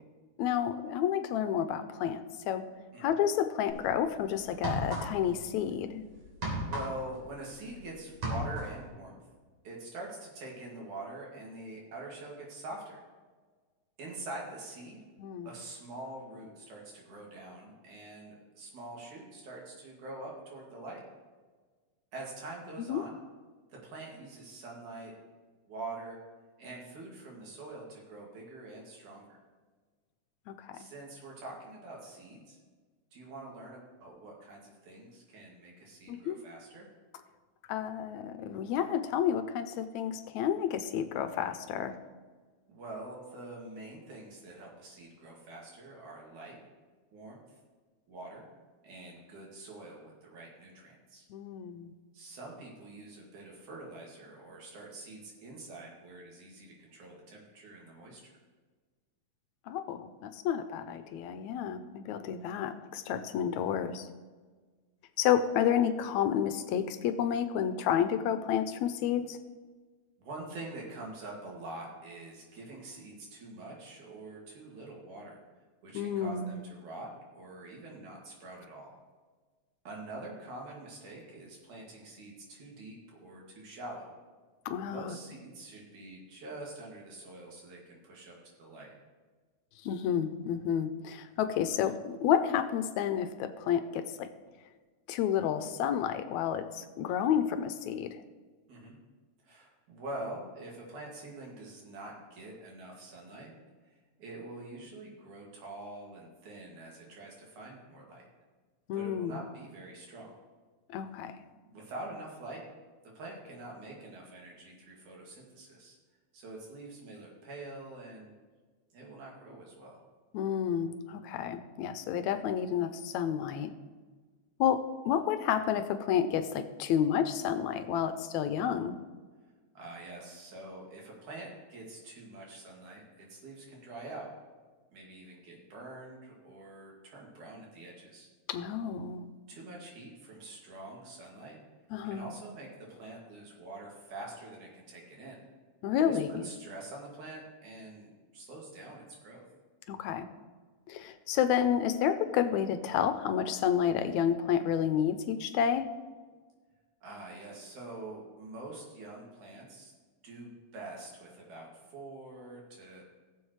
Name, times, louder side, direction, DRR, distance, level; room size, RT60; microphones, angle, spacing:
voice 1, 0.4-2.6 3.0-6.0 15.2-15.5 22.9-23.0 30.5-30.6 36.1-36.4 37.7-42.0 51.3-51.9 59.7-64.1 65.2-69.4 75.9-76.6 84.7-85.1 89.8-94.3 95.1-98.1 108.9-109.4 110.9-111.3 120.3-123.7 124.6-128.9 138.5-139.3 141.9-142.3 145.8-146.5 149.9-150.3 150.9-155.8, left 9 dB, 80° left, 10 dB, 1.9 m, -30 dB
sound 1, 3.7-3.9 4.5-5.4 5.7-7.8 8.1-8.8, right 1 dB, 60° right, 4.2 m, -35 dB
voice 2, 6.6-9.2 9.6-13.0 14.0-15.0 15.5-21.0 22.1-23.2 23.7-25.1 25.7-26.2 26.6-29.4 30.7-32.6 33.1-36.9 42.7-46.6 47.1-47.4 48.1-48.4 48.8-51.3 52.1-58.4 65.6-65.7 70.2-75.4 75.8-79.0 79.9-84.1 84.8-88.9 98.7-99.0 99.4-103.6 104.2-108.2 108.9-110.4 111.6-112.6 113.2-116.0 116.3-118.3 118.9-120.0 129.8-134.3 134.9-138.3 139.5-141.6 142.0-145.4 146.1-149.4 157.0-159.9 160.2-163.0, right 2 dB, 80° right, -2 dB, 3.7 m, -45 dB
18.5 x 7.2 x 3.2 m, 1.4 s
omnidirectional pair, 3.4 m